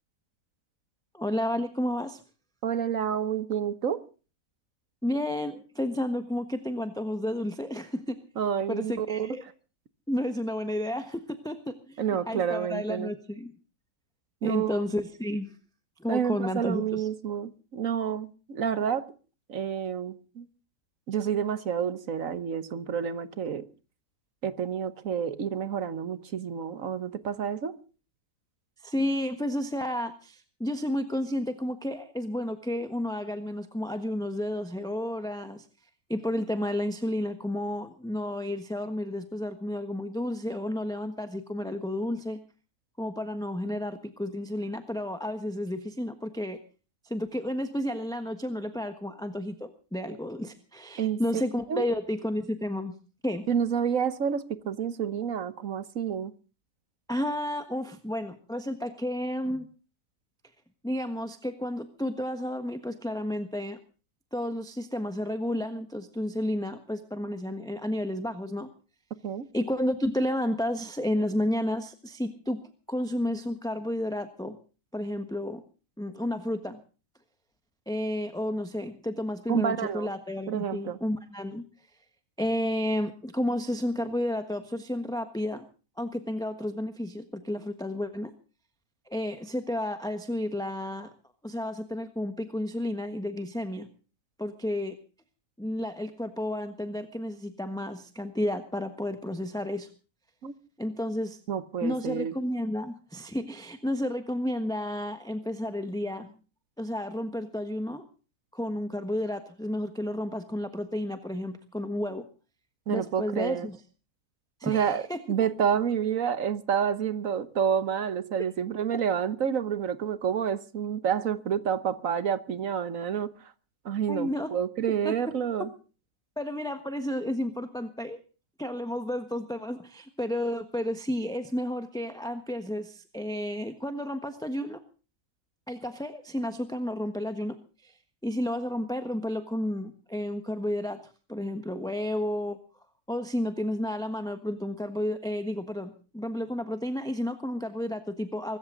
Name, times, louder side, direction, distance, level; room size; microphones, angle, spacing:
voice 1, 1.1-2.2 5.0-8.2 8.7-9.4 10.1-12.0 12.3-13.5 14.4-15.5 16.0-17.1 28.8-35.7 36.1-42.4 43.0-46.6 47.0-52.9 53.2-53.5 57.1-59.7 60.8-63.8 64.3-68.7 69.5-72.6 72.9-74.6 74.9-75.6 76.0-76.8 77.9-81.6 82.4-85.6 86.0-88.3 89.1-91.1 91.4-93.9 94.4-95.0 95.6-99.9 100.8-101.4 101.8-106.3 106.8-108.0 108.5-112.2 112.9-113.8 114.6-115.2 124.1-124.5 125.0-125.1 126.4-128.2 128.6-134.8 135.7-137.6 137.8-138.0 138.2-141.0 141.3-142.6 143.1-148.6, left 1 dB, 5° left, 1.2 m, -31 dB
voice 2, 2.6-4.0 8.4-9.3 12.0-13.1 14.4-14.8 16.1-19.1 19.5-20.5 21.1-23.7 24.4-27.8 51.0-51.4 51.7-51.9 53.5-56.3 69.2-69.5 79.5-80.1 80.5-81.0 100.4-100.5 101.5-102.4 112.9-113.7 114.6-123.5 123.8-125.7, right 8 dB, 60° right, 1.5 m, -29 dB
24.0 x 14.5 x 3.8 m
omnidirectional pair, 1.6 m